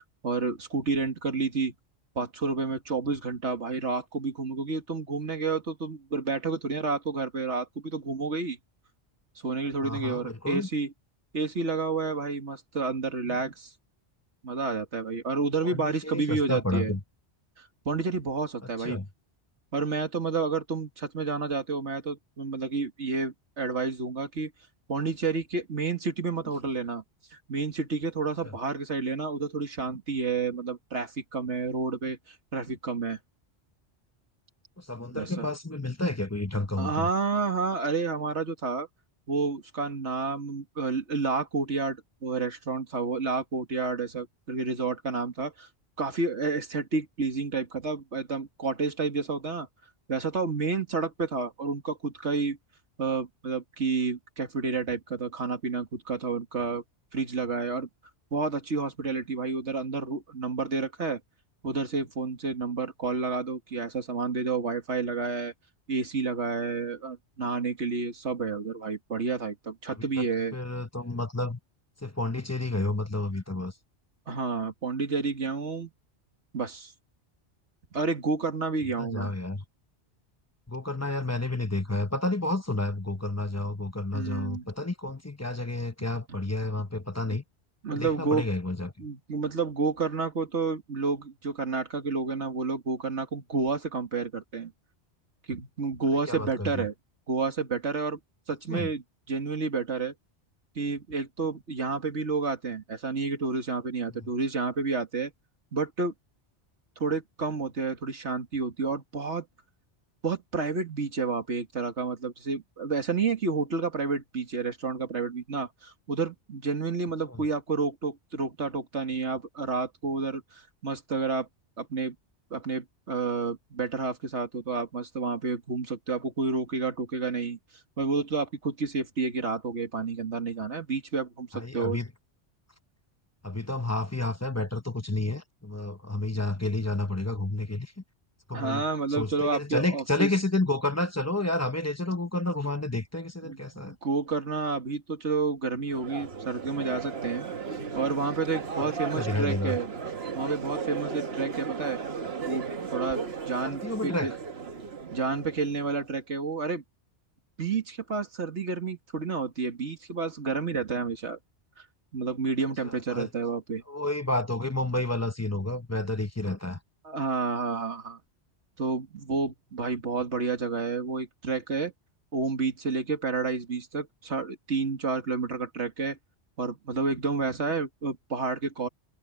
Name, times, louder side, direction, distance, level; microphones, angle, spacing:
voice 1, 0.2-1.7 2.2-8.6 9.4-10.9 11.3-13.7 14.4-16.9 17.6-19.0 19.7-24.5 24.9-27.0 27.3-33.2 35.1-35.5 36.8-38.9 39.3-45.7 46.0-49.7 50.1-52.6 53.0-56.8 57.1-57.9 58.3-61.2 61.6-65.5 65.9-70.5 74.3-75.9 76.5-76.9 77.9-79.3 84.1-84.6 87.3-87.4 87.8-88.5 89.0-94.7 95.5-96.9 97.3-98.2 98.5-99.0 99.3-100.1 100.8-105.3 105.7-106.1 107.0-109.5 110.2-121.5 121.8-122.2 122.5-127.6 128.0-132.0 138.5-140.3 143.4-147.5 148.0-149.9 150.3-152.0 152.4-154.3 155.1-156.8 157.6-161.4 162.1-163.8 167.0-168.2 168.8-171.9 172.3-176.2 176.6-178.9, right 4 dB, 80° right, 2.4 m, -30 dB
voice 2, 9.8-10.7 13.3-13.4 15.6-17.0 18.6-19.1 28.4-28.5 34.8-37.1 69.9-70.3 70.5-71.6 72.0-73.7 79.0-79.6 80.7-87.4 87.9-88.9 96.1-96.9 98.7-98.9 104.1-104.3 117.3-117.4 131.5-132.1 133.4-137.9 138.5-138.8 139.1-143.9 148.9-149.8 153.6-154.4 162.8-163.3 163.9-166.8, left 2 dB, 15° left, 0.9 m, -30 dB
Crowd, 145.9-156.1, right 5 dB, 65° right, 1.4 m, -36 dB
omnidirectional pair, 1.1 m